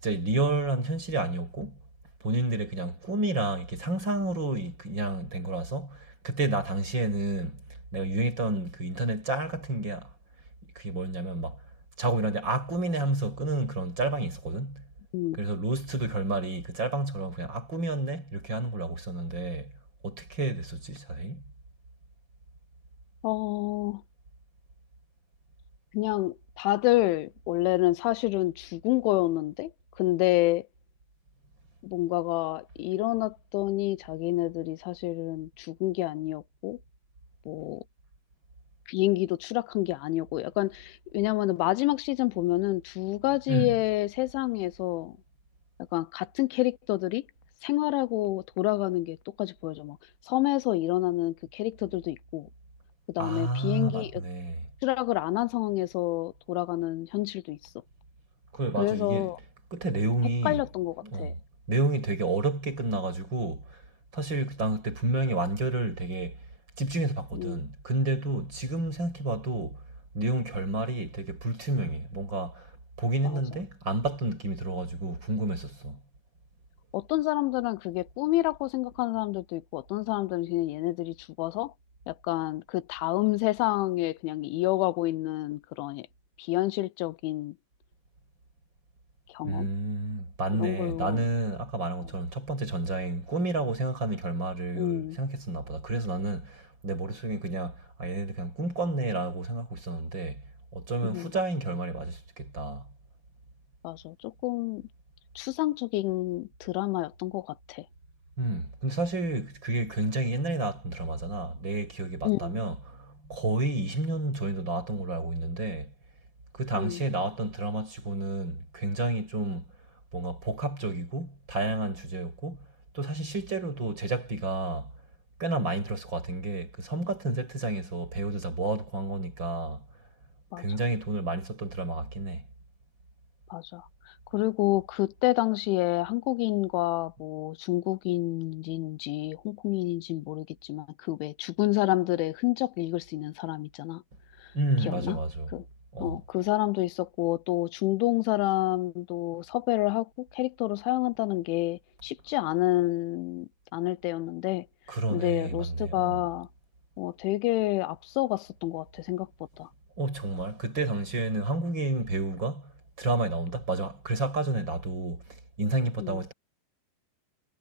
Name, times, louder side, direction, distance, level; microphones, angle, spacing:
voice 1, 0.0-1.8 2.2-7.6 7.9-10.1 10.7-11.6 12.0-14.8 15.4-19.7 20.0-21.4 43.5-43.7 53.2-54.6 58.5-59.3 59.7-60.6 61.0-61.3 61.7-63.8 64.1-66.4 66.8-69.8 70.1-72.7 73.0-76.0 89.4-100.4 100.7-102.9 108.4-115.9 116.6-119.6 120.1-122.6 122.9-124.9 125.4-129.8 130.6-132.4 144.5-145.5 145.9-146.1 154.9-156.2 160.0-162.7 163.0-166.3, right 2 dB, 25° right, 6.3 m, -30 dB
voice 2, 23.2-24.0 25.9-29.7 30.0-30.7 31.8-36.8 37.5-37.8 38.9-45.2 45.9-47.3 47.6-50.0 50.3-52.5 53.1-54.2 54.8-57.6 58.8-59.4 60.5-61.3 67.3-67.6 73.2-73.4 76.9-81.7 82.1-86.1 86.4-87.6 89.3-89.7 90.6-91.2 92.0-92.1 94.8-95.2 101.0-101.3 103.8-104.8 105.4-107.9 112.2-112.5 116.7-117.0 130.5-130.6 133.5-144.0 144.8-145.2 145.5-145.6 146.0-154.7 155.1-156.5 157.0-159.3 159.6-159.7 166.0-166.2, left 18 dB, 85° left, 3.2 m, -28 dB
omnidirectional pair, 5.3 m